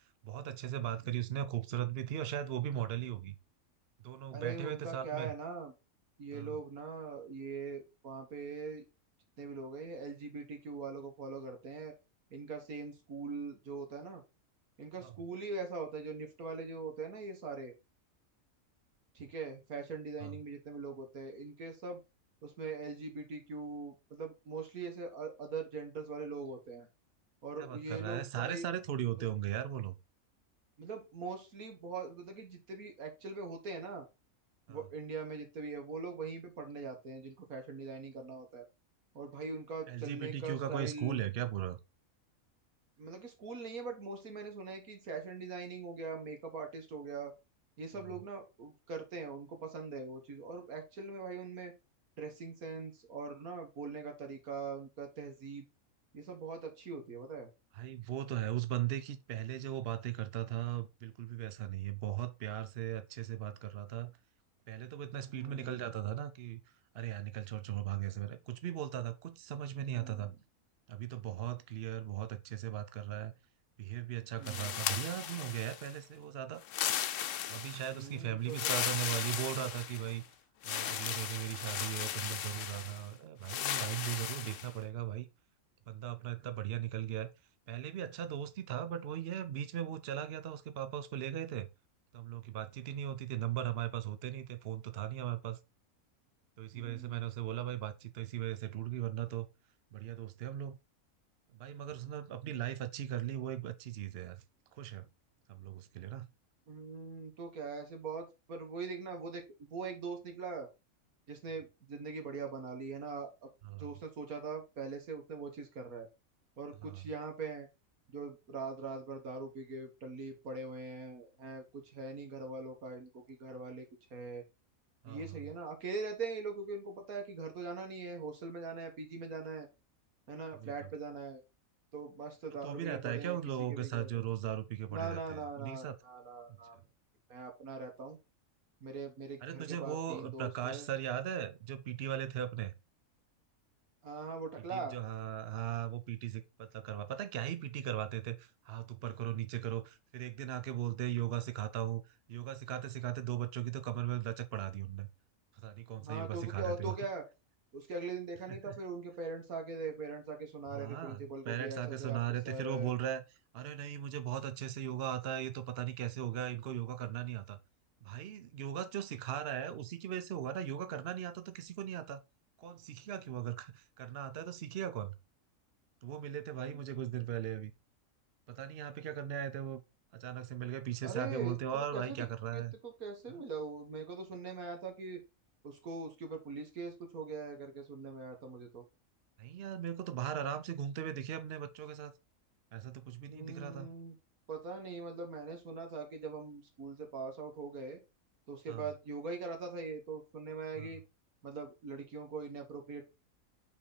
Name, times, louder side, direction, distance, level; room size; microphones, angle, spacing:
voice 1, 0.2-3.4 4.0-5.3 6.3-6.6 15.0-15.2 20.2-20.4 27.6-30.0 34.7-34.8 39.9-41.8 48.0-48.2 57.7-64.1 64.7-66.6 66.9-70.3 70.9-73.3 73.8-76.6 77.5-80.2 80.6-85.3 85.9-87.3 87.7-91.7 92.1-95.6 96.6-99.5 99.9-100.8 101.5-104.4 104.7-105.1 105.5-106.3 113.6-113.9 116.8-117.0 125.0-125.4 130.6-130.7 132.6-136.0 136.5-136.6 139.4-142.7 144.7-152.0 152.3-155.1 155.5-157.0 158.5-158.8 160.7-163.2 163.5-167.6 168.0-172.2 172.6-175.2 176.0-177.7 178.5-179.8 180.1-182.7 183.3-183.4 189.4-192.1 192.7-193.9 198.7-198.9 200.7-200.9, right 11 dB, 55° right, 0.7 m, -38 dB
voice 2, 4.3-5.7 6.2-8.9 9.4-11.9 12.3-14.2 14.8-17.7 19.1-22.0 22.4-26.9 27.4-28.7 29.2-29.3 30.8-34.1 34.7-38.7 39.1-41.2 43.0-47.3 47.8-51.7 52.2-55.7 56.1-57.5 65.3-65.8 69.9-70.4 74.3-74.9 77.9-78.9 96.7-97.3 102.4-102.7 106.7-109.4 109.7-110.7 111.3-113.5 113.8-116.1 116.6-117.7 118.1-124.5 125.1-129.7 130.3-131.4 131.9-133.4 133.7-134.2 134.9-136.8 137.3-138.2 138.8-140.9 144.0-145.0 156.0-157.2 157.7-162.2 162.4-162.9 176.6-176.8 181.0-182.3 182.5-185.2 185.6-188.8 193.3-194.2 194.5-198.0 198.5-201.0 201.4-203.0, right 4 dB, 85° right, 2.0 m, -42 dB
sound 1, 74.5-76.0 76.6-78.0 78.5-80.2 80.6-83.0 83.5-84.7, left 10 dB, 65° left, 0.9 m, -37 dB
6.0 x 4.2 x 3.9 m
omnidirectional pair, 1.5 m